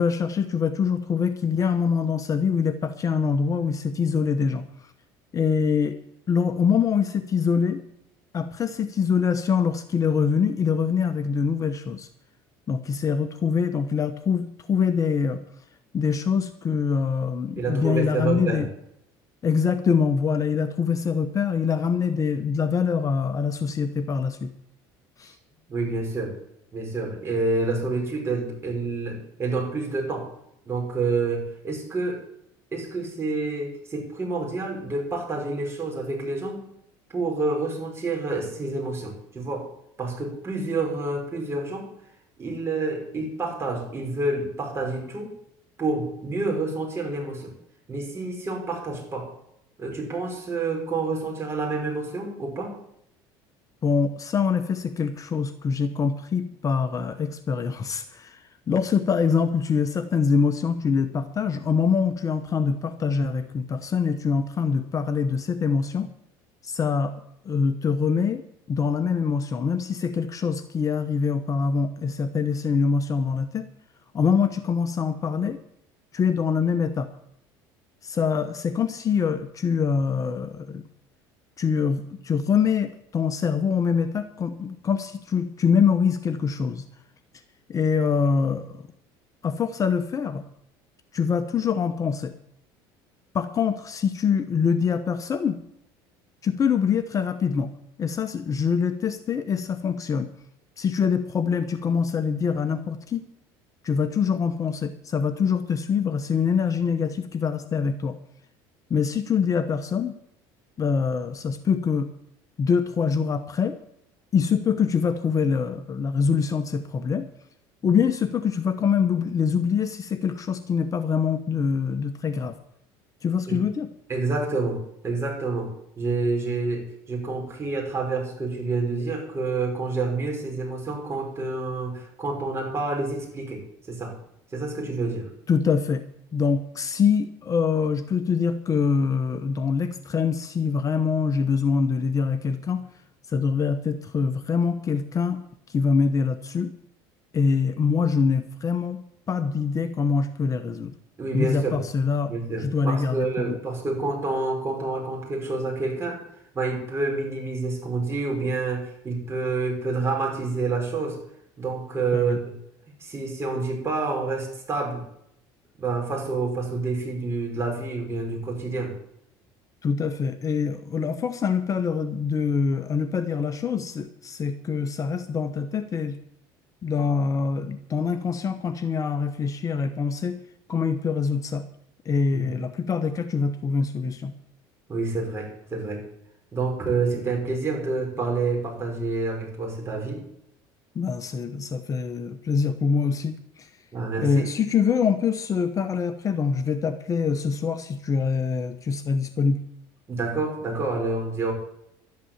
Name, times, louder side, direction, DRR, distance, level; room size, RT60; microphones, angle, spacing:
voice 1, 0.0-4.9 5.3-6.0 6.3-7.8 8.3-12.1 12.7-15.4 15.9-18.7 19.4-24.5 25.2-25.3 53.8-66.1 66.6-67.1 67.4-68.4 68.7-73.7 74.1-75.6 76.1-77.1 78.0-80.8 81.6-86.9 87.7-88.9 89.4-90.4 91.1-92.3 93.3-95.6 96.4-97.7 98.0-100.3 100.8-103.3 103.8-108.2 108.9-110.2 110.8-112.1 112.6-113.8 114.3-117.3 117.8-122.6 123.2-123.9 135.5-136.0 136.3-142.8 143.3-145.4 145.7-146.7 147.3-149.0 149.3-150.9 151.3-152.3 152.6-153.6 162.1-162.4 169.8-176.2 176.8-180.4 180.7-181.7 182.0-184.3 190.9-193.7 194.2-199.6, left 6 dB, 35° left, 9 dB, 1.0 m, -24 dB
voice 2, 17.6-18.6 25.7-26.3 26.7-30.3 30.7-32.2 32.7-36.6 37.1-39.7 40.0-41.9 42.4-45.3 45.8-47.5 47.9-49.3 49.8-52.7 123.5-123.6 124.1-134.1 134.5-135.3 151.2-151.8 152.3-156.2 156.5-161.2 161.6-162.5 163.0-165.0 165.8-168.9 182.3-182.5 184.9-186.0 186.5-190.2 193.9-194.5 200.1-201.5, right 3 dB, 25° right, 1 dB, 5.9 m, -28 dB
12.5 x 11.0 x 7.3 m, 0.77 s
supercardioid pair, 110°, 10 cm